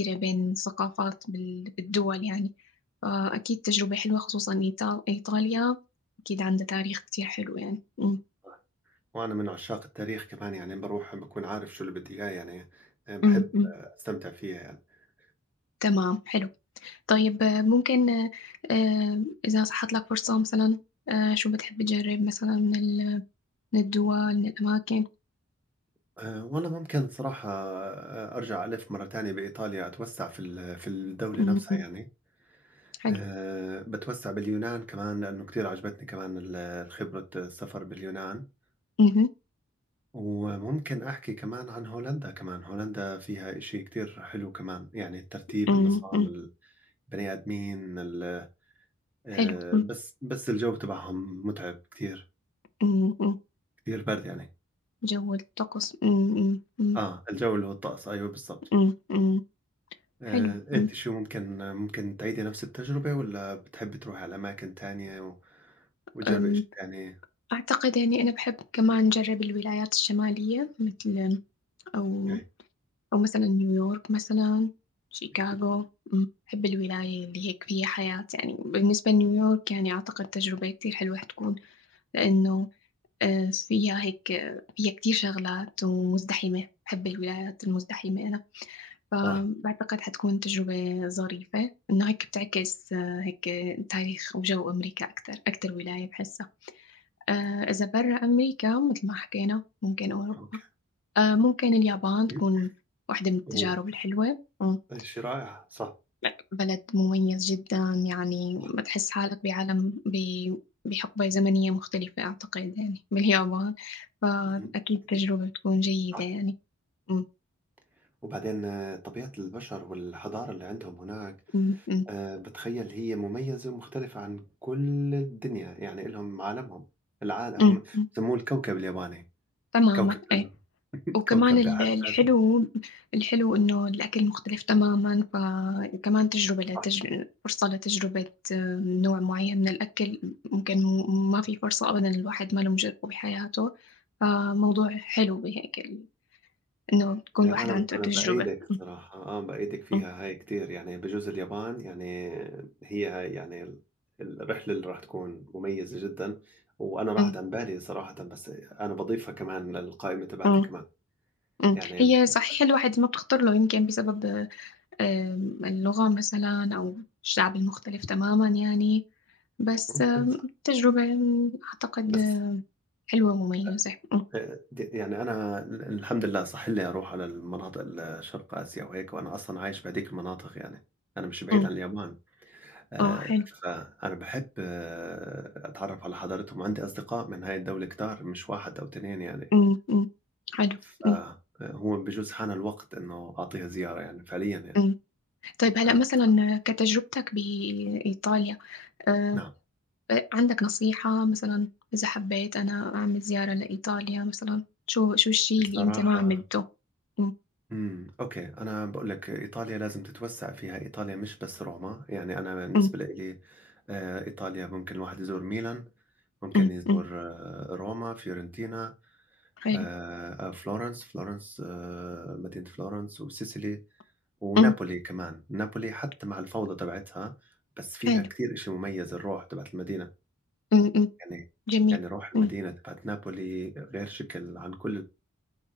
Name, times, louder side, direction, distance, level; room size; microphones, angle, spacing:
voice 1, 0.0-2.5 3.0-5.8 6.3-8.2 13.2-13.7 15.8-16.5 16.8-20.8 21.1-23.2 23.7-25.0 31.4-31.8 33.0-33.2 39.0-39.3 45.7-46.3 49.3-49.8 52.8-53.4 55.0-57.0 58.7-59.4 60.3-60.9 66.2-66.6 67.5-71.4 71.9-72.4 73.1-74.7 75.3-75.8 76.1-81.6 82.1-82.7 83.2-96.3 97.3-100.4 101.2-102.7 103.1-104.3 104.6-104.8 106.5-110.6 110.8-116.5 117.1-117.2 121.5-122.0 127.6-128.1 129.7-130.4 131.3-143.7 144.2-146.1 146.9-148.5 149.9-150.0 157.2-157.3 160.4-160.7 161.6-164.7 165.0-169.0 169.6-170.4 170.6-172.6 173.1-174.2 181.5-181.7 183.0-183.4 189.5-190.1 190.5-190.8 191.0-191.2 194.7-194.9 195.4-199.4 200.1-204.6 204.9-206.6 207.2-207.3 212.7-212.9 216.5-217.0 219.6-219.9 224.6-224.7 228.1-228.3 230.7-231.1 231.7-232.0 232.3-232.5, left 4 dB, 55° left, 0.4 m, -26 dB
voice 2, 9.1-14.8 26.2-32.1 32.5-38.5 40.1-46.5 47.1-48.5 49.2-52.2 53.9-54.5 56.9-58.6 60.2-65.8 66.1-67.1 72.3-72.4 89.2-89.4 100.3-100.7 102.3-102.7 103.5-103.7 104.9-105.9 108.6-108.7 114.6-114.7 116.1-116.2 118.2-121.4 122.1-126.8 127.2-127.8 128.2-129.2 129.9-130.5 130.9-132.1 136.7-136.9 147.4-153.8 154.2-160.8 161.7-162.1 170.1-170.3 172.1-172.3 173.7-173.8 174.3-180.8 181.2-182.1 182.4-183.3 183.6-189.5 191.0-191.3 191.6-194.8 195.8-195.9 199.3-199.5 205.8-206.4 207.7-215.8 216.4-218.9 219.7-223.8 224.4-227.3 227.8-230.1 231.2-231.4 231.9-235.0, right 1 dB, 10° right, 0.6 m, -35 dB
4.2 x 2.4 x 4.7 m
head